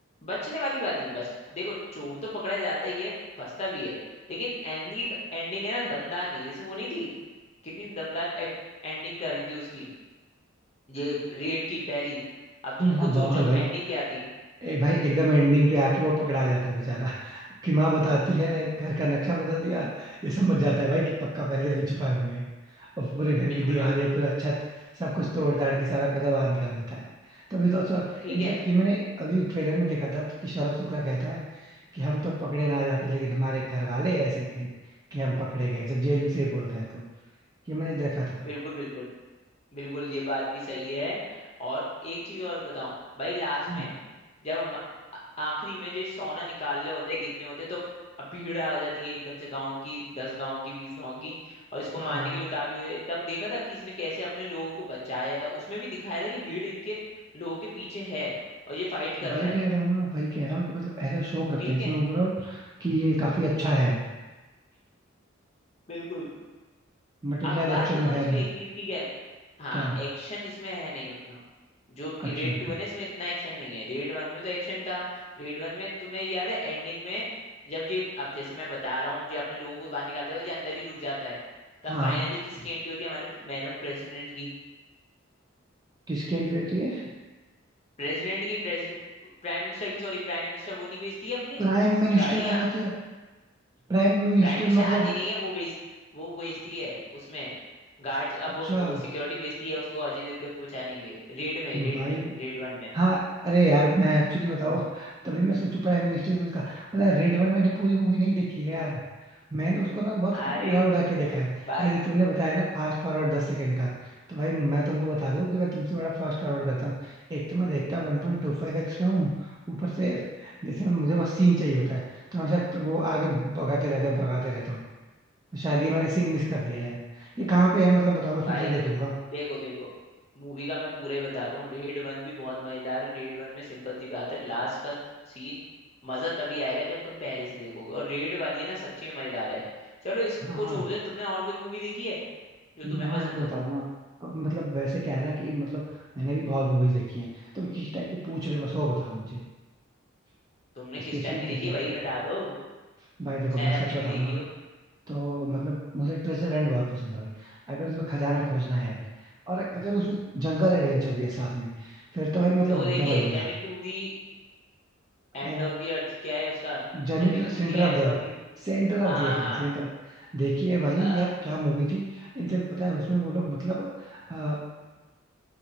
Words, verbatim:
बचने वाली बात नहीं, बस देखो चोर तो पकड़ा जाता ही है, फंसता भी है, लेकिन एंडिंग एंडिंग है ना दमदार नहीं, जैसे वो नहीं थी, कितनी दमदार एंडिंग कर रही थी उसकी, ये रेड की पहली। अब तुम हाँ, खुद बहुत सोचो ज्यादा। एंडिंग क्या थी। ए भाई, एकदम एंडिंग पे आके वो पकड़ा जाता है बेचारा, कि माँ बताती है घर का नक्शा बदल दिया, ये समझ जाता है भाई कि पक्का पहले से छुपाए हुए हैं, और पूरे घर की बिल्कुल दीवारें पूरा छत सब कुछ तोड़ ताड़ के सारा बर्बाद कर देता है। तो भी तो ठीक है। इनफैक्ट मैंने अभी ट्रेलर में देखा था कि शरद शुक्ला कहता है कि हम तो पकड़े ना जाते लेकिन हमारे घर वाले ऐसे थे कि हम पकड़े गए, जब जेल से बोलता है तो, ये मैंने देखा था। बिल्कुल बिल्कुल बिल्कुल, ये बात भी सही है। और एक चीज और बताऊं भाई, लास्ट में जब हम आ- आखिरी में जो सोना निकाल रहे होते हैं, गिनने होते हैं, तो अब भीड़ आ जाती है एकदम से, गांव की, दस गांव की, बीस गांव की, और इसको मारने के लिए हाँ, उतार दिए। तब देखा था कि इसने कैसे अपने लोगों को बचाया था, उसमें भी दिखाया था कि भीड़ इनके लोगों के पीछे है और ये फाइट कर रहा वही है। कह रहा हूँ ना, वही कह रहा हूँ कि मतलब ऐसा शो करते हैं ठीक है। इसमें ओवरऑल कि ये काफी अच्छा है, बिल्कुल। बट ये अब शायद बात एक्चुअल में देखो है इसमें नहीं। एक चीज की क्या है, क्या? हाँ एक्शन इसमें है नहीं उतना, जो अच्छा। रेड टू है ना इसमें इतना एक्शन नहीं है, रेड वन में तो एक्शन था। रेड वन में तुम्हें याद है एंडिंग में, जब ये अब जैसे मैं बता रहा हूँ, जो अपने लोगों को बाहर निकालता है, वो अंदर ही रुक जाता है, तब हाँ, फाइनली किसकी एंट्री होती है, हमारे मैडम प्रेसिडेंट की। किसकी एंट्री होती है? प्रेसिडेंट की, प्राइम मिनिस्टर की, सॉरी प्राइम मिनिस्टर वो नहीं भेजती है अपनी प्राइम मिनिस्टर का गाड़ियाँ। मतलब? प्राइम प्राइम मिनिस्टर मिनिस्टर आती मतलब? नहीं है, वो भेज वो भेजती है उसमें गार्ड्स, अब अच्छा। वो सिक्योरिटी भेजती है उसको अजय देवगन को बचाने के लिए, रेड में, रेड भाई, में, रेड वन में। हाँ, अरे यार मैं एक्चुअली बताओ, तभी मैं सोचू प्राइम मिनिस्टर उसका, मतलब रेड वन मैंने पूरी मूवी नहीं देखी है यार, मैंने उसको ना बहुत अरे उड़ा उड़ा के देखा है। भाई, अरे तुमने बताया ना फास्ट फॉरवर्ड दस सेकंड का, तो भाई मैं तुमको बता दूं कि मैं तुमसे बड़ा फास्ट फॉरवर्ड करता हूँ। एक तो मैं देखता one point two five x में हूँ, ऊपर से जैसे मुझे बस सीन चाहिए होता है, तो मैं शायद वो आगे भगाते रहते हैं भगाते रहता हूँ, तो शायद ये मैंने सीन मिस कर दिया है। ये कहाँ पे है मतलब बताओ, मैं फिर से भाई देखूंगा। देखो देखो, मूवी का मैं पूरे बता रहा हूँ, रेड वन भी बहुत मजेदार है। रेड वन में सिंपल सी बात है, लास्ट का सीन मजा तभी आएगा जब तुम पहले से देखोगे, और रेड वाली है ना सच्ची में मजेदार है। चलो इसको छोड़ हाँ, दे, तुमने और कोई मूवी देखी है जो तुम्हें मैं पसंद आपको हो। बताऊँ ना, अब मतलब वैसे क्या है ना कि मतलब मैंने भी बहुत मूवीज देखी हैं, तो किस टाइप की पूछ रहे हो बस वो बताओ मुझे, तुमने किस टाइप की स्पेसिफिक देखी है, वही बता दो, भाई देखो मैं शायद सच अच्छी भी बताऊँ देखी ना, हो। तो मतलब मुझे ट्रेजर हंट बहुत पसंद है, अगर उसमें खजाना खोजना है, और अगर उसमें जंगल एडवेंचर भी है साथ में, फिर तो भाई तो वो मतलब देखिए डबल मजा। Journey to the end of the earth, क्या है उसका, journey journey to to the centre of end of the, the, centre of the हाँ हाँ सेंटर, देखिए भाई हाँ, यार क्या मूवी थी। इनसे पता है उसमें वो लोग मतलब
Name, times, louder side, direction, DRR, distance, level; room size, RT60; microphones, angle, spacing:
voice 1, 0.2-4.0 4.3-7.1 7.6-8.5 8.8-9.9 10.9-12.2 12.6-14.2 15.7-15.8 23.4-24.0 28.2-28.5 38.4-39.1 39.7-43.9 44.4-44.8 45.4-47.8 48.2-57.0 57.3-58.3 58.7-59.6 61.6-61.9 65.9-66.3 67.4-69.1 69.6-71.4 71.9-75.0 75.4-77.2 77.7-81.4 81.8-84.5 88.0-89.0 89.4-91.7 92.2-92.9 94.4-95.7 96.1-97.5 98.0-102.9 110.3-110.8 111.6-111.9 128.4-128.8 129.3-129.9 130.3-135.0 135.3-135.6 136.0-142.2 142.8-143.5 150.7-152.6 153.5-154.5 162.7-164.1 165.3-166.8 167.2-168.3 169.0-169.7 171.0-171.2, left 1 dB, 30° left, -5 dB, 0.7 m, -33 dB
voice 2, 12.8-13.7 14.6-22.4 22.7-27.0 27.3-34.7 35.1-37.0 37.7-38.5 43.7-43.9 52.0-52.3 59.2-64.1 67.2-68.4 69.7-70.0 72.2-72.5 81.9-82.2 86.1-87.0 91.6-92.9 93.9-95.1 98.6-99.0 101.7-102.3 102.9-109.0 109.5-124.8 125.5-129.1 140.5-140.8 142.8-143.8 144.2-145.8 146.2-149.4 151.1-151.7 153.2-154.4 155.1-159.0 159.5-163.4 165.4-165.7 166.9-168.1 168.6-169.9 170.1-174.6, right 1 dB, 20° right, -5 dB, 0.3 m, -27 dB
2.8 x 2.4 x 3.8 m, 1.2 s
head